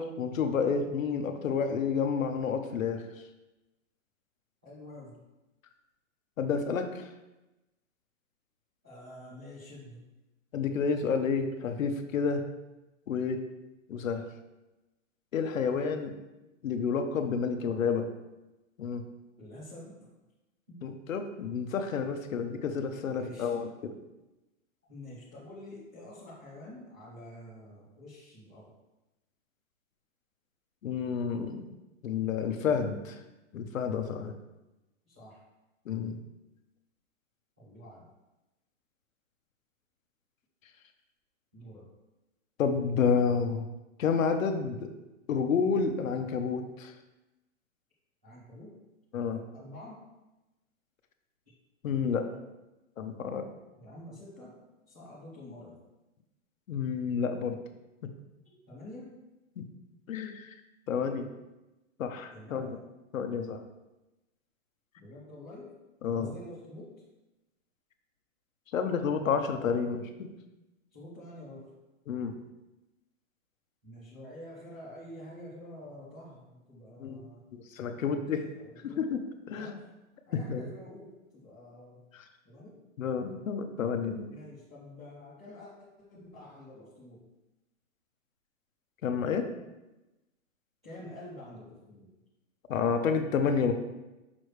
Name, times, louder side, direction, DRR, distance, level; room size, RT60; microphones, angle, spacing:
voice 1, 0.0-3.0 6.4-7.1 10.5-12.4 13.1-13.4 13.9-14.3 15.3-16.1 16.6-18.1 18.8-19.0 20.8-23.9 30.8-31.7 32.0-33.2 33.5-34.4 35.9-36.2 42.6-43.7 44.0-44.9 45.3-46.9 49.1-49.4 51.8-52.3 53.0-53.5 56.7-57.6 59.6-59.7 60.1-60.6 60.9-61.3 62.0-62.7 63.1-63.6 66.0-66.3 68.7-70.3 72.1-72.3 77.0-78.4 78.8-79.2 79.5-79.7 80.3-80.7 82.1-82.3 83.0-84.3 89.0-89.5 92.7-93.7, left 6 dB, 85° left, 7 dB, 1.0 m, -30 dB
voice 2, 4.6-5.2 8.8-10.1 19.4-20.1 20.7-20.8 23.1-23.6 24.9-28.7 35.0-35.4 37.6-38.1 41.5-41.8 48.2-48.8 49.5-50.0 53.8-54.6 54.9-55.8 58.4-59.1 62.3-62.8 64.9-65.7 66.1-67.0 70.9-71.7 73.8-77.4 78.1-79.0 79.5-79.9 80.2-82.0 82.4-82.8 84.3-85.7 86.1-87.3 90.8-92.1, left 1 dB, 5° right, -15 dB, 0.4 m, -48 dB
6.3 x 6.2 x 3.2 m, 1.0 s
hypercardioid pair, 175°, 39 cm